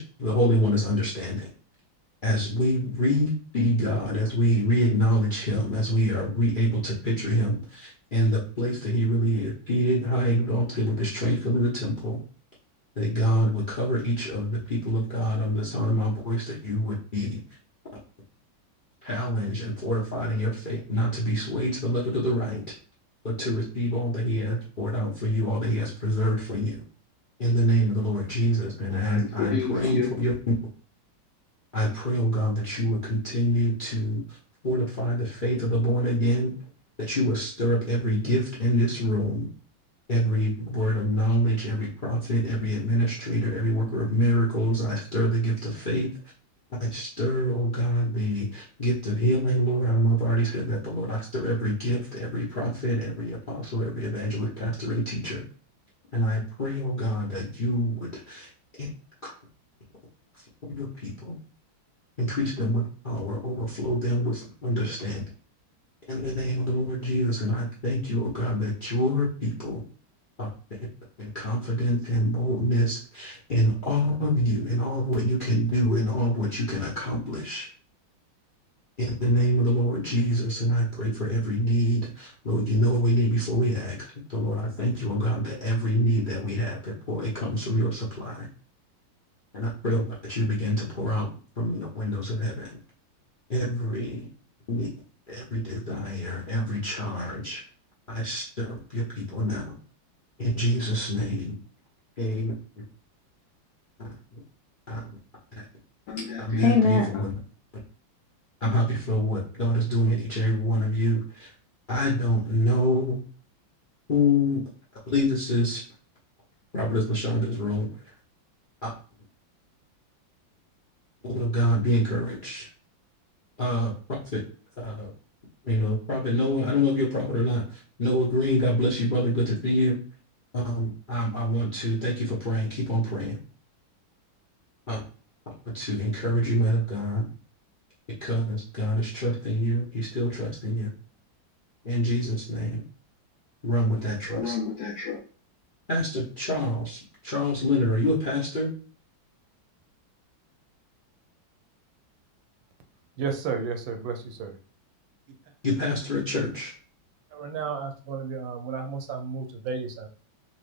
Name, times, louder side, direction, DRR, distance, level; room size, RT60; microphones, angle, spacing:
voice 1, 0.0-1.5 2.2-12.2 13.0-17.4 19.0-22.7 23.2-26.7 27.4-30.3 31.7-34.4 34.6-36.5 37.0-39.5 40.1-46.1 46.8-55.4 56.1-58.5 59.2-59.3 60.8-61.3 62.2-65.2 66.1-69.8 70.4-70.5 70.8-70.9 71.2-77.7 79.1-88.5 89.5-91.3 91.6-92.8 93.5-94.3 94.7-94.9 95.3-97.6 98.1-99.7 100.4-101.5 102.2-102.5 104.0-104.4 104.9-105.0 106.5-107.3 108.6-111.5 111.9-113.2 114.1-114.6 115.1-115.8 116.7-117.9 118.8-118.9 121.3-122.7 123.6-123.9 124.3-124.4 124.8-125.1 125.6-130.0 130.5-133.4 134.9-135.0 135.7-137.3 138.2-140.9 141.8-142.8 143.6-144.5 145.9-148.7 155.6-156.7, equal, 45° left, -5 dB, 0.6 m, -26 dB
voice 2, 29.0-30.1 106.1-107.3 144.4-145.2, left 5 dB, 75° left, 0 dB, 0.9 m, -26 dB
voice 3, 153.2-154.5 157.3-160.1, right 5 dB, 80° right, 6 dB, 1.3 m, -32 dB
4.0 x 2.6 x 3.1 m, 0.39 s
omnidirectional pair, 2.1 m